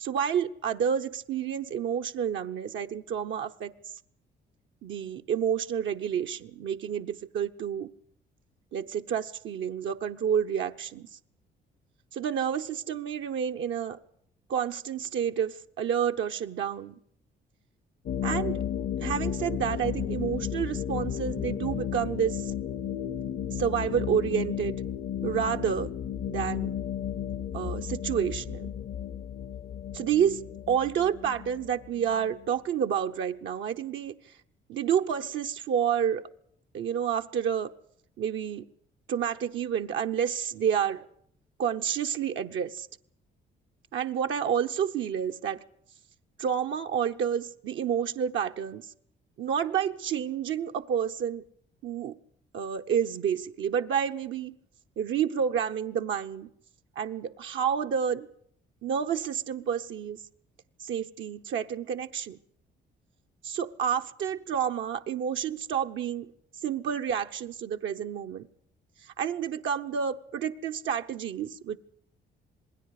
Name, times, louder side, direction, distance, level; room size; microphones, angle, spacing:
voice 1, 0.0-3.7 4.8-7.9 8.7-11.1 12.1-14.0 14.5-17.0 18.2-18.6 19.0-22.5 23.5-24.8 25.2-25.9 26.3-26.8 27.5-28.7 29.9-30.4 30.7-34.1 34.7-36.2 36.7-37.7 38.2-38.6 39.1-41.0 41.6-42.9 43.9-45.6 46.4-48.8 49.4-51.4 51.8-52.1 52.5-54.5 55.0-56.5 57.0-58.3 58.8-60.2 60.8-62.4 63.4-66.3 66.6-68.5 69.2-71.8, right 8 dB, 75° right, 1.0 m, -29 dB
sound 1, 18.1-32.4, left 9 dB, 55° left, 0.7 m, -33 dB
27.5 x 20.0 x 4.9 m
cardioid pair, 90°, 20 cm